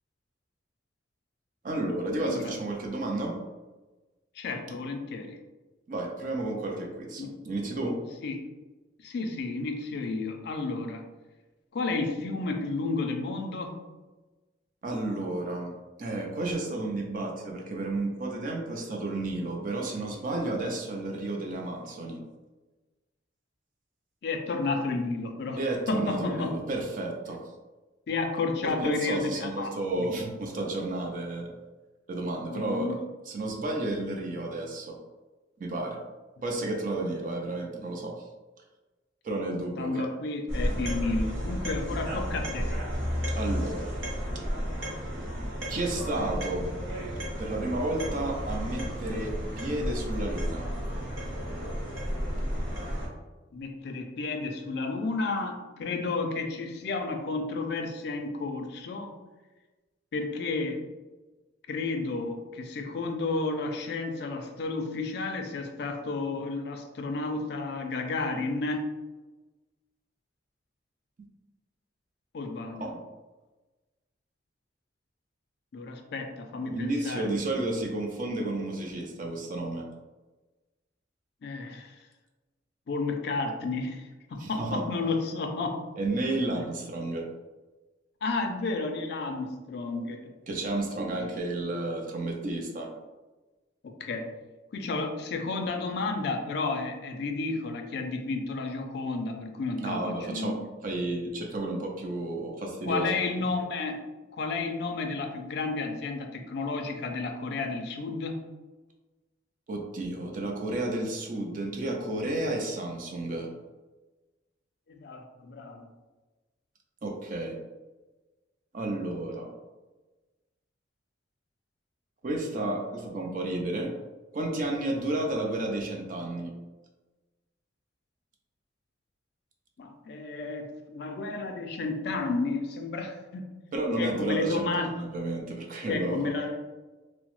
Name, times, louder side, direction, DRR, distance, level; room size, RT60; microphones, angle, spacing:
voice 1, 1.6-3.4 5.9-8.0 14.8-15.7 16.0-22.2 25.6-27.4 28.6-31.5 32.1-32.9 33.3-35.0 35.6-36.0 36.4-38.1 39.2-40.0 43.4-43.9 45.7-46.7 47.4-50.7 72.7-72.9 76.6-79.9 84.4-84.8 86.0-87.3 90.5-92.9 99.8-100.6 100.8-103.1 109.7-113.5 117.0-117.6 118.7-119.5 122.2-123.9 124.3-126.5 133.7-136.2, right 2 dB, 45° right, 1 dB, 0.4 m, -32 dB
voice 2, 2.2-2.6 4.4-5.4 7.2-7.4 8.2-8.4 9.0-11.1 11.7-13.7 24.2-25.6 25.9-26.5 28.1-29.7 30.0-30.1 32.5-33.0 39.8-42.7 53.5-59.1 60.1-60.8 61.7-68.9 72.3-72.9 75.7-77.3 81.4-81.9 82.9-85.8 86.6-86.7 88.2-90.3 91.2-91.3 93.8-94.3 94.7-100.5 102.8-104.0 104.3-108.4 114.9-115.9 129.8-133.5 134.0-134.9 135.9-136.7, left 3 dB, 55° left, 4 dB, 0.3 m, -32 dB
sound 1, 40.5-53.1, equal, 90° right, 1.0 m, -32 dB
2.8 x 2.0 x 2.9 m, 1.2 s
head